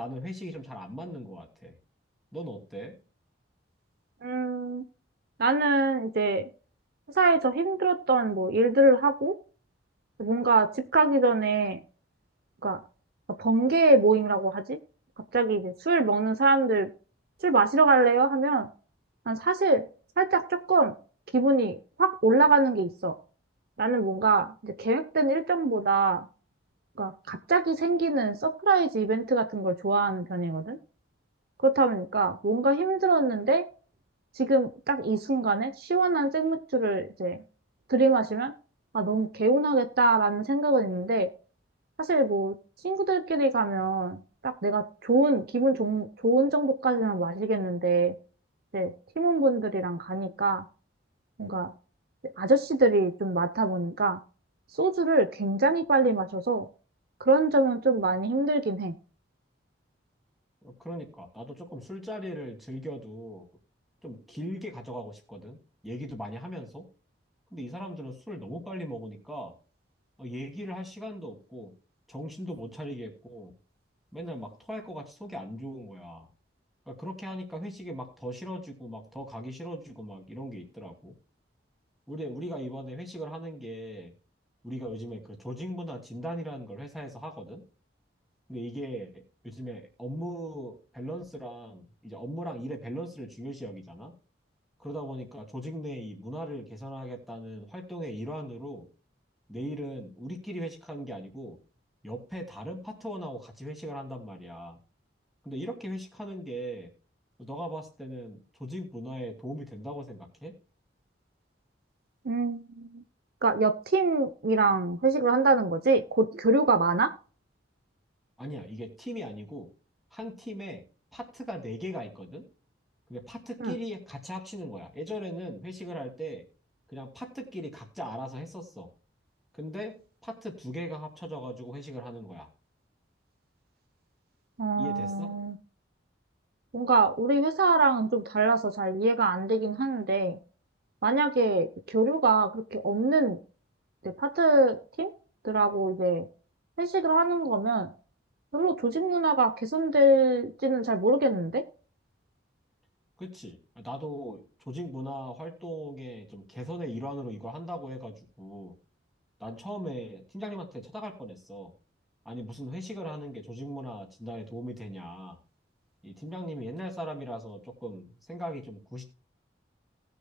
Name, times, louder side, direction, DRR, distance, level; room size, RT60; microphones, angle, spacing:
voice 1, 0.0-1.8 2.3-3.0 60.6-63.5 64.0-65.6 65.8-66.9 67.5-69.5 70.2-71.7 72.1-73.5 74.1-76.3 76.9-81.2 82.1-84.1 84.6-87.6 88.5-94.1 94.8-98.9 99.5-101.6 102.0-104.8 105.4-106.9 107.4-110.5 118.4-119.7 120.1-120.8 121.1-122.5 123.1-126.4 126.9-128.9 129.5-132.5 134.8-135.3 153.2-158.7 159.4-161.7 162.2-165.4 166.0-169.1, equal, ahead, 2 dB, 2.6 m, -39 dB
voice 2, 4.2-4.8 5.4-6.4 7.1-9.3 10.2-11.8 12.6-12.8 13.4-14.8 15.3-16.9 17.4-18.7 19.3-19.9 20.2-20.9 21.3-23.1 23.8-26.3 27.0-30.8 31.6-33.6 34.4-37.4 37.9-38.5 38.9-41.3 42.0-42.5 42.8-48.1 48.7-50.6 51.4-51.7 52.4-54.2 54.8-56.7 57.2-58.9 112.2-113.0 113.4-117.1 123.6-123.7 134.6-135.6 136.7-140.4 141.0-143.4 144.0-145.1 145.4-146.2 146.8-147.9 148.5-151.6, right 3 dB, 55° right, 10 dB, 0.7 m, -24 dB
19.0 x 6.8 x 2.3 m, 0.38 s
head